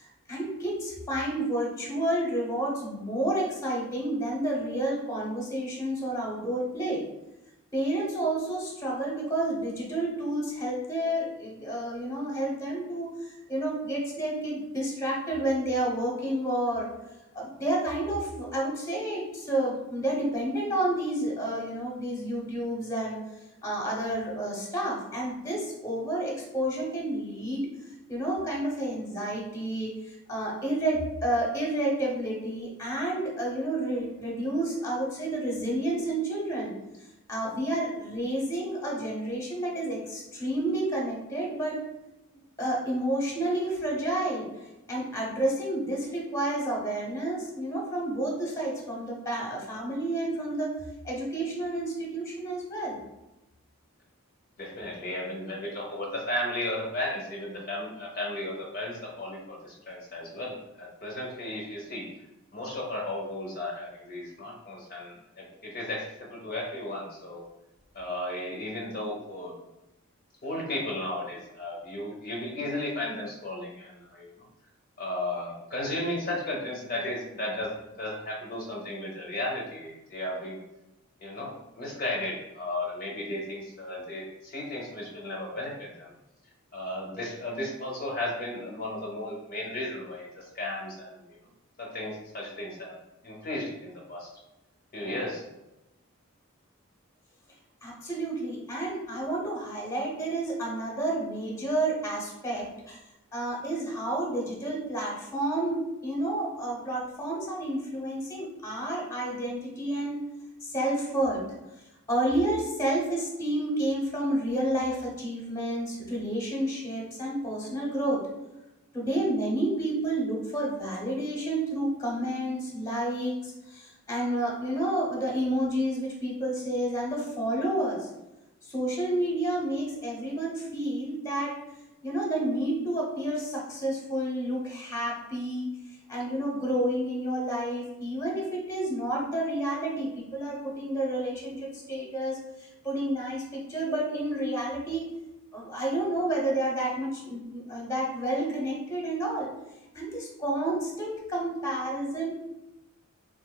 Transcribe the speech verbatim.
And kids find virtual rewards more exciting than the real conversations or outdoor play. Parents also struggle because digital tools help their uh, you know help them to you know gets their kid distracted when they are working, or uh, they are kind of, I would say, it's uh, they're dependent on these uh, you know these YouTubes and uh, other uh, stuff, and this overexposure can lead you know kind of anxiety, uh, irrit- uh, irritability, and uh, you know re- reduce, I would say, the resilience in children. Uh, we are raising a generation that is extremely connected but uh, emotionally fragile, and addressing this requires awareness you know from both the sides, from the pa- family and from the educational institution as well. Definitely. I mean, when we talk about the family or the parents, even the fam- uh, family or the parents are falling for these trends as well. At presently, if you see, most of our households are having these smartphones, and it, it is accessible to everyone. So, uh, e- even though for old people nowadays, uh, you you will easily find them scrolling and uh, you know uh, consuming such contents that is that does doesn't have to do something with the reality. They are being you know misguided, or maybe they think uh, they see things which will never benefit them. Uh, this uh, this also has been one of the mo- main reason why the scams and you know the things such things have increased in the past few years. Absolutely. And I want to highlight there is another major aspect, uh, is how digital platform, you know, uh, platforms are influencing our identity and self worth. Earlier, self esteem came from real life achievements, relationships, and personal growth. Today, many people look for validation through comments, likes, and uh, you know the emojis which people says, and the followers. Social media makes everyone feel that you know the need to appear successful, look happy, and you know growing in your life, even if it is not the reality. People are putting the relationship status, putting nice picture, but in reality, uh, I don't know whether they are that much mm, mm, uh, that well connected and all. And this constant comparison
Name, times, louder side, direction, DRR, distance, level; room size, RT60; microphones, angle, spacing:
voice 1, 0.0-7.0 7.7-16.9 17.3-23.2 23.6-27.6 28.1-36.7 37.3-41.8 42.6-50.7 51.0-53.0 97.8-103.0 103.3-110.3 110.6-111.4 112.1-118.2 118.9-128.1 128.6-131.5 132.0-135.7 136.1-145.0 145.5-149.5 149.9-152.3, right 1 dB, 15° left, -3 dB, 0.8 m, -30 dB
voice 2, 54.6-62.0 62.5-67.4 67.9-69.5 70.4-74.3 75.0-80.6 81.2-86.1 86.7-91.4 91.8-92.9 93.2-94.3 94.9-95.4 102.5-102.6, left 1 dB, 45° left, -3 dB, 0.5 m, -34 dB
3.9 x 2.5 x 2.2 m, 0.94 s
head